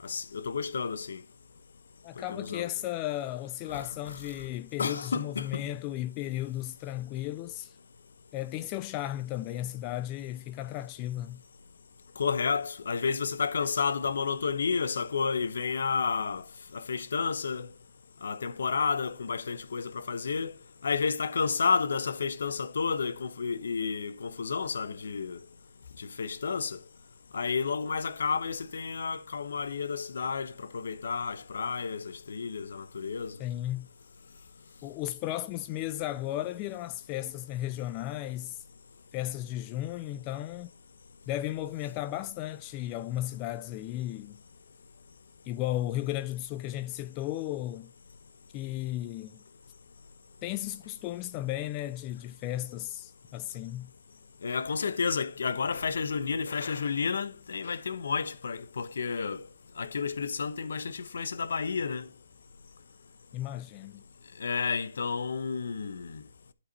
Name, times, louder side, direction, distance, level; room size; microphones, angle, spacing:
voice 1, 0.0-1.2 2.3-2.7 3.7-3.8 4.8-5.6 12.2-16.4 16.7-17.7 18.2-20.5 20.8-25.4 26.0-26.8 27.3-33.4 54.4-59.5 59.8-62.1 64.4-66.2, left 5 dB, 70° left, 0.9 m, -31 dB
voice 2, 2.0-7.8 8.3-11.4 33.4-33.9 34.8-38.6 39.1-40.7 41.3-44.4 45.5-47.9 48.5-49.4 50.4-53.9 63.3-64.0, left 14 dB, 25° left, 0.4 m, -35 dB
11.5 x 4.7 x 4.1 m
hypercardioid pair, 150°, 0 cm